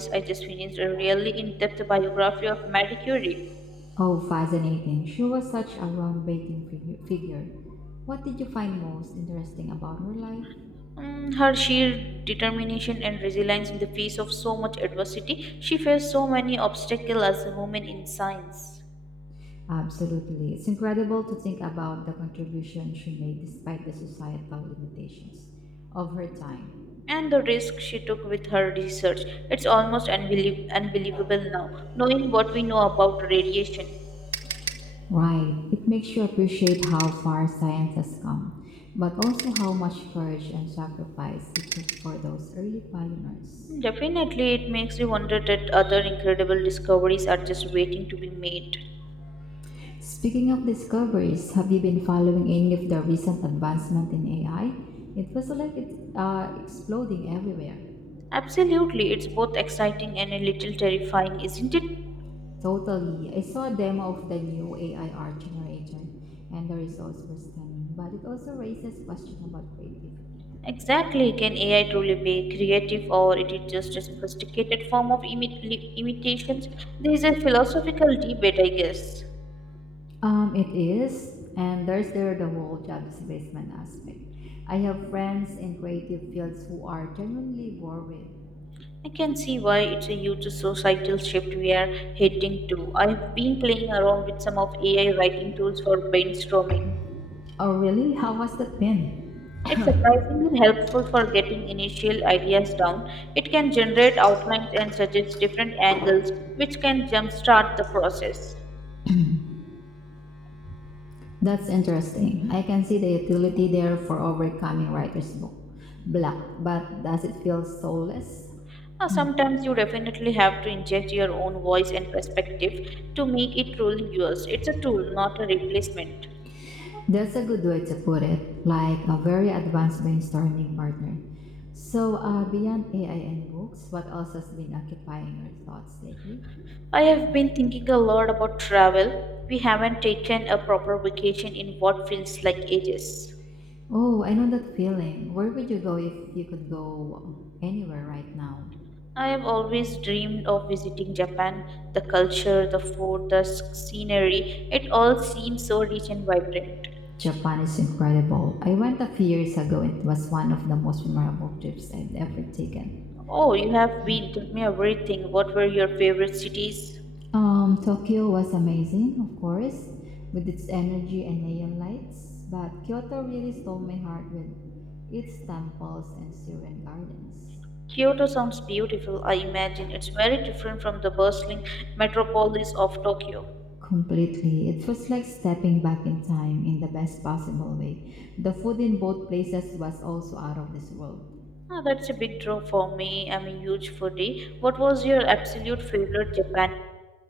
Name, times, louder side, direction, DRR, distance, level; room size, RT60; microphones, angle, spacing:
voice 1, 0.8-1.5 1.9-3.3 11.0-12.0 12.4-13.6 14.0-14.1 14.4-14.7 15.6-17.8 18.2-18.3 27.1-27.9 28.3-29.1 29.6-31.7 32.0-33.6 43.7-46.6 46.9-47.4 47.7-47.9 48.4-48.6 58.3-59.5 59.8-61.7 70.9-73.4 73.7-74.0 74.9-76.6 77.0-77.6 78.0-78.9 89.2-91.9 92.2-95.3 95.6-96.8 100.0-103.0 103.5-105.2 105.6-106.2 106.8-107.6 107.9-108.3 119.0-121.8 122.6-122.7 123.2-123.5 123.8-124.3 124.8-125.8 136.9-139.1 139.5-141.3 141.8-143.0 149.2-150.8 151.4-151.5 152.1-152.7 153.0-153.4 153.9-154.4 154.9-155.1 155.4-156.6 163.3-166.3 166.5-166.7 178.0-179.7 180.2-180.4 180.6-180.8 181.2-181.3 181.7-183.1 191.7-192.0 192.5-193.4 193.6-193.8 194.2-194.3 194.6-196.2 196.5-196.7, right 1 dB, 5° right, 6 dB, 1.7 m, -23 dB
voice 2, 3.8-7.5 8.1-10.4 19.4-25.4 25.9-26.8 31.1-31.3 31.9-32.0 34.0-35.5 35.9-41.4 41.7-43.6 49.5-54.7 55.2-55.8 56.1-57.9 62.6-66.1 66.5-70.1 80.2-81.3 81.6-83.9 84.4-88.3 96.7-99.9 105.9-106.2 108.6-115.5 115.8-118.4 119.1-119.3 126.3-128.4 128.6-136.4 143.5-148.7 157.1-162.9 164.0-164.2 167.3-169.8 170.0-172.0 172.5-174.5 175.1-177.2 183.8-191.2, left 4 dB, 20° left, 5 dB, 1.8 m, -27 dB
sound 1, 33.4-37.3 38.7-38.8 39.2-42.2, right 9 dB, 60° right, 1.4 m, -34 dB
24.0 x 20.5 x 5.9 m, 1.3 s
figure-of-eight pair, 90°, 0 cm